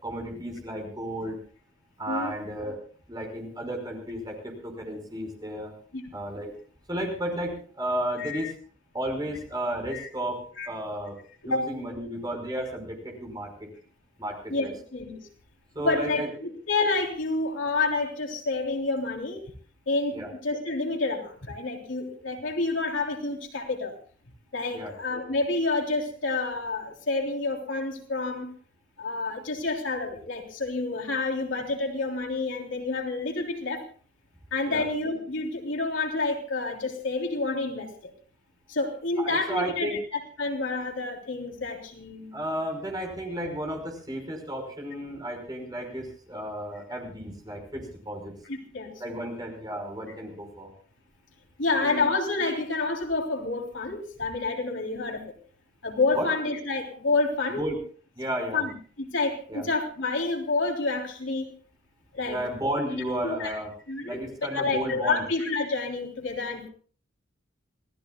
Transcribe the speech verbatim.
commodities like gold Hmm. and uh, like in other countries like cryptocurrency is there, Yeah. uh, like so like but like uh, there is always a risk of uh, losing money because they are subjected to market market Yes, risk. yes. So But like like I let's say like you are like just saving your money in yeah, just a limited amount, right? Like you like maybe you don't have a huge capital. Like yeah, uh, maybe you're just uh, saving your funds from uh, just your salary. Like so you have you budgeted your money and then you have a little bit left and then yeah. you you you don't want to like uh, just save it, you want to invest it. So in I, that so I limited think investment, what are the things that you Uh, then I think like one of the safest option I think like is uh, F Ds, like fixed deposits. yes, Like right? one can, yeah, one can go for. Yeah, and also like you can also go for gold funds. I mean, I don't know whether you heard of it. A gold fund What? is like gold fund. Gold. Yeah, yeah, Fund. It's like yeah, instead of buying a gold, you actually like yeah. Bond. You are uh, like it's kind like of like gold a lot of bond. people are joining together and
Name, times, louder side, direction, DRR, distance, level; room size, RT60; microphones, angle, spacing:
voice 1, 0.0-1.4 2.0-2.8 3.1-5.7 6.1-6.5 6.9-8.5 8.9-11.2 11.5-13.7 14.2-14.7 15.8-16.3 20.1-20.3 24.7-24.9 34.7-34.9 39.2-40.0 42.3-48.3 49.0-50.7 51.8-52.1 56.1-56.3 57.5-57.8 58.2-58.7 59.5-59.7 62.2-63.7 64.0-65.3, right 1 dB, 20° right, 2 dB, 5.2 m, -33 dB
voice 2, 8.2-8.5 9.9-10.1 10.6-10.7 11.4-11.7 14.5-15.3 15.8-19.4 19.9-24.0 24.5-28.5 29.0-33.9 34.5-38.1 38.7-40.0 40.4-42.4 48.5-49.3 51.6-55.2 55.8-57.7 58.5-58.7 59.0-61.5 62.1-62.4 63.2-63.6 63.9-66.7, left 3 dB, 75° left, 1 dB, 3.6 m, -29 dB
27.5 x 17.5 x 2.3 m, 0.42 s
head